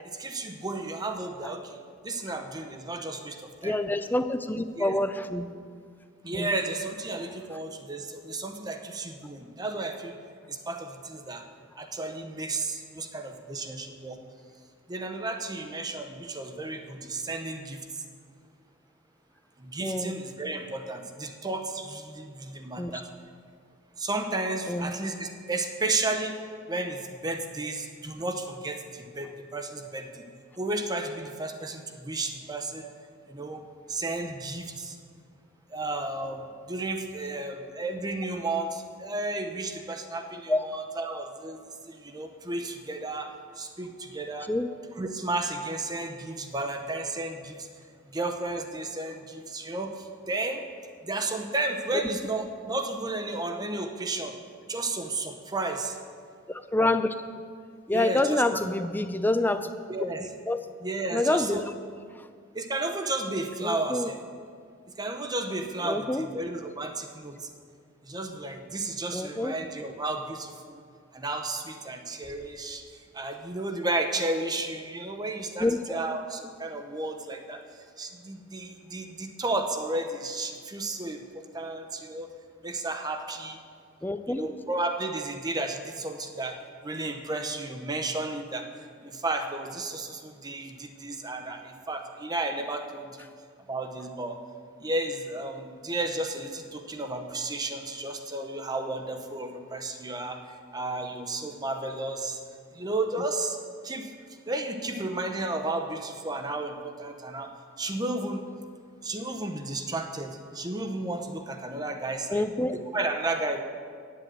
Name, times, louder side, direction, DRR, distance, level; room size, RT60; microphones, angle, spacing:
voice 1, 0.1-3.7 4.8-5.0 6.2-10.1 10.5-11.4 11.8-14.2 14.9-18.0 19.6-23.1 24.0-26.4 26.7-30.2 30.6-32.9 33.3-33.6 33.9-35.0 35.7-43.3 43.6-44.5 45.0-47.7 48.1-50.7 51.0-54.4 54.7-56.0 57.9-58.6 59.9-60.2 60.8-61.6 62.5-64.2 65.0-67.5 68.0-70.8 71.1-72.8 73.1-77.6 78.0-82.3 82.6-83.6 84.3-86.6 86.8-93.3 93.7-94.4 94.8-102.4 102.7-103.6 103.8-104.1 104.5-107.5 107.8-108.4 109.0-112.4 112.9-113.6, right 2 dB, 20° right, 5 dB, 0.7 m, -33 dB
voice 2, 3.6-5.5 6.3-6.5 19.8-20.2 22.8-23.0 24.7-25.0 40.5-40.7 44.5-44.7 51.9-52.0 56.5-57.2 57.9-59.7 60.5-60.6 61.1-61.6 63.6-64.1 65.8-66.3 69.1-69.6 75.6-76.0 84.0-84.5 112.3-112.7, left 2 dB, 10° left, 10 dB, 0.4 m, -27 dB
9.4 x 7.5 x 7.7 m, 2.1 s
head